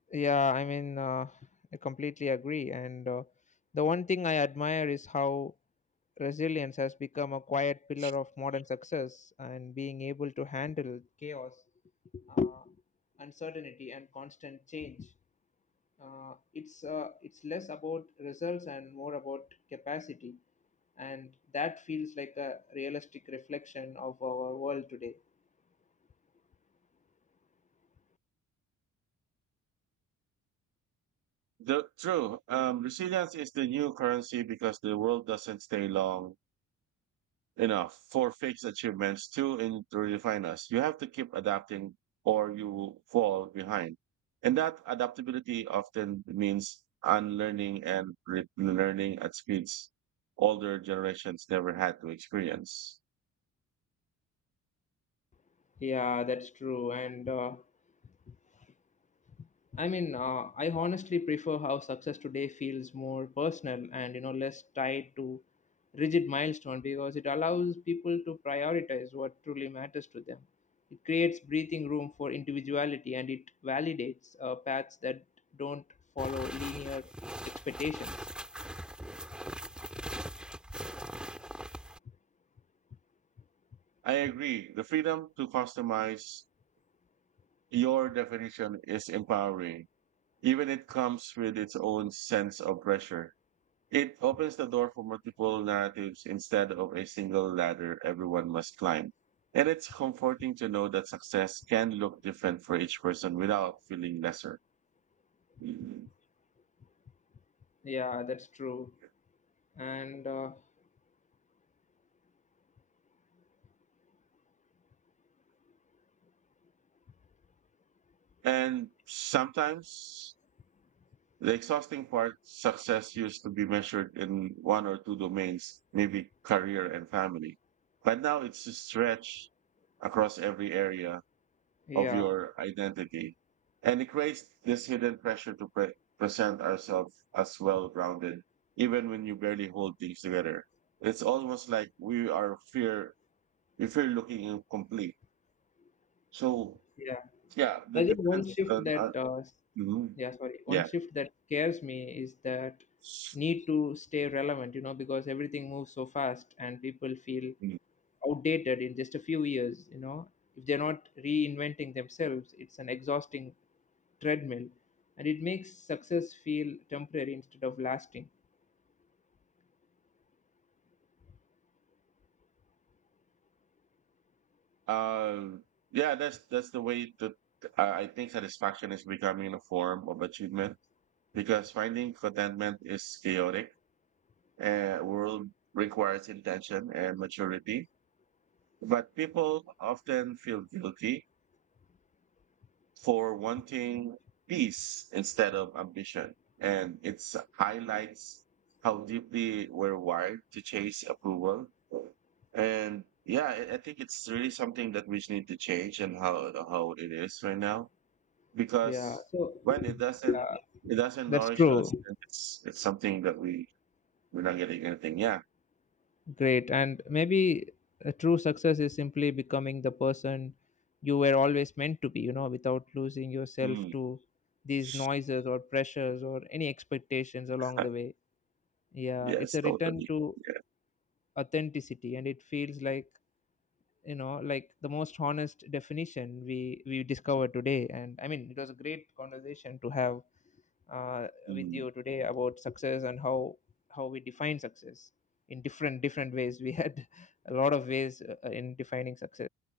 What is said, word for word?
Yeah, I mean, uh, I completely agree. And uh, the one thing I admire is how resilience has become a quiet pillar of modern success, and being able to handle chaos, uh, uncertainty, and constant change. Uh, it's uh, it's less about results and more about capacity, and that feels like a realistic reflection of our world today. The true um, resilience is the new currency because the world doesn't stay long enough for fixed achievements to in to refine us. You have to keep adapting or you fall behind. And that adaptability often means unlearning and relearning at speeds older generations never had to experience. Yeah, that's true. And uh, I mean, uh, I honestly prefer how success today feels more personal and you know less tied to rigid milestone because it allows people to prioritize what truly matters to them. It creates breathing room for individuality and it validates uh, paths that don't follow linear expectations. I agree. The freedom to customize your definition is empowering. Even it comes with its own sense of pressure. It opens the door for multiple narratives instead of a single ladder everyone must climb. And it's comforting to know that success can look different for each person without feeling lesser. Yeah, that's true. And uh, And sometimes the exhausting part, success used to be measured in one or two domains, maybe career and family. But now it's stretched across every area of yeah, your identity. And it creates this hidden pressure to pre- present ourselves as well grounded, even when you barely hold things together. It's almost like we are fear, we fear looking incomplete. So, yeah. yeah, the I think one difference, shift uh, uh, that uh, mhm, yeah sorry one yeah, shift that scares me is that need to stay relevant you know because everything moves so fast and people feel mm, outdated in just a few years you know if they're not reinventing themselves it's an exhausting treadmill and it makes success feel temporary instead of lasting. uh, yeah, that's that's the way that uh, I think satisfaction is becoming a form of achievement because finding contentment is chaotic and world requires intention and maturity. But people often feel guilty for wanting peace instead of ambition. And it highlights how deeply we're wired to chase approval. And yeah, I I think it's really something that we just need to change and how how it is right now. Yeah, Because so when it doesn't yeah, it doesn't that's nourish us, true. then it's it's something that we we're not getting anything. Yeah. Great. And maybe a true success is simply becoming the person you were always meant to be, you know, without losing yourself Mm. to these noises or pressures or any expectations along the way. Yeah, it's Yes, a return totally. to Yeah. authenticity and it feels like, you know, like the most honest definition we we discovered today. And I mean, it was a great conversation to have uh, with Mm. you today about success and how how we define success in different different ways. We had a lot of ways uh, in defining success.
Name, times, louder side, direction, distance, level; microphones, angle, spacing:
voice 1, 0.1-1.4 1.8-3.3 3.7-5.5 6.2-11.6 12.1-12.7 13.2-15.1 16.0-20.4 21.0-25.2 55.8-57.6 59.7-65.4 65.9-70.4 71.0-75.2 75.6-75.8 76.2-77.1 77.5-78.1 107.8-108.9 109.8-110.6 131.9-132.3 147.0-147.3 147.9-149.4 150.2-152.8 153.3-157.5 158.2-160.3 160.6-163.5 164.2-164.7 165.2-168.3 208.9-209.9 210.2-210.6 211.3-212.0 216.3-217.7 218.0-220.5 221.0-224.2 224.6-228.1 228.9-230.4 231.4-233.1 234.0-240.2 240.9-243.6 243.9-245.1 245.5-249.5, left 5 dB, 25° left, 0.5 m, -33 dB
voice 2, 31.6-36.3 37.6-41.9 42.3-44.0 44.4-46.8 47.0-49.9 50.4-53.0 84.0-86.4 87.7-89.9 90.4-93.3 93.9-99.1 99.5-104.6 105.6-106.1 118.4-120.3 121.4-127.6 128.0-129.5 130.0-131.2 131.9-133.3 133.8-135.9 136.2-138.4 138.8-140.6 141.0-143.1 143.8-145.1 146.3-146.8 147.6-148.4 148.7-149.1 149.8-150.2 150.7-150.9 153.0-153.4 157.6-157.8 174.9-175.6 175.9-177.3 177.6-180.8 181.3-183.7 184.6-187.9 188.8-191.2 193.0-194.2 194.5-196.3 196.6-198.4 198.8-202.1 202.5-207.9 208.5-209.2 209.7-210.4 210.8-211.8 212.3-213.7 214.3-215.4 223.6-223.9 224.8-225.1 227.8-227.9 229.2-230.1 230.4-230.6 241.5-241.9, right 14 dB, 85° right, 1.8 m, -32 dB
sound 1, 76.2-82.0, equal, 5° right, 2.3 m, -41 dB
cardioid pair, 90°, 30 cm